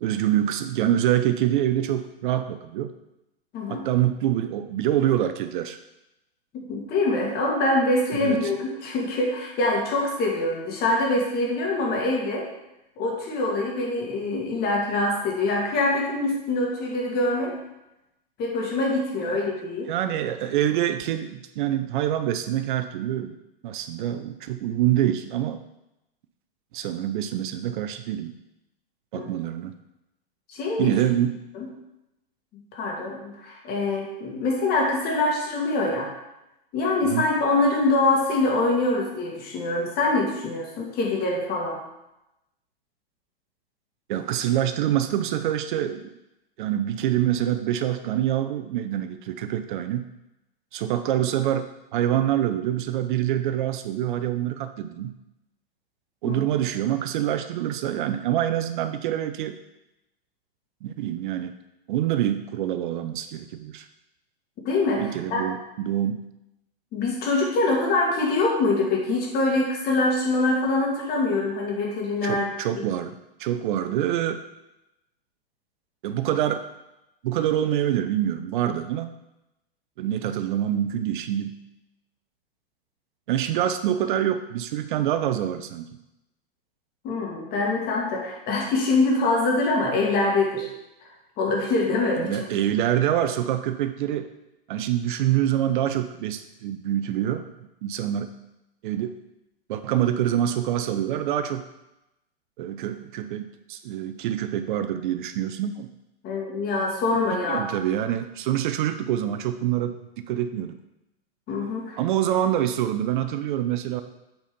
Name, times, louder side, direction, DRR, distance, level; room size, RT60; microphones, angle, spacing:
voice 1, 0.0-2.9 3.7-5.8 8.2-8.5 19.9-23.4 23.6-25.6 26.7-28.3 29.1-29.7 30.8-31.4 37.0-37.3 44.1-46.1 46.6-50.0 50.7-55.1 56.2-59.6 60.8-61.5 61.9-63.9 65.0-66.2 72.2-73.1 73.4-74.4 76.0-76.6 77.2-79.1 80.0-81.6 83.3-85.9 92.2-94.3 94.7-97.5 97.8-98.3 98.8-99.1 99.7-101.6 102.6-105.9 107.5-110.0 110.3-110.8 112.0-114.0, right 11 dB, 55° right, 9 dB, 0.6 m, -25 dB
voice 2, 3.5-3.8 6.5-12.5 13.0-17.6 18.4-19.9 29.1-29.3 30.5-31.0 31.5-31.7 32.5-36.1 36.7-41.8 56.3-56.4 64.6-65.5 66.9-72.8 87.0-90.7 91.4-92.5 106.2-107.6 111.5-112.0, left 2 dB, 35° left, -1 dB, 2.0 m, -24 dB
8.0 x 4.3 x 5.2 m, 0.92 s
hypercardioid pair, 135°, 29 cm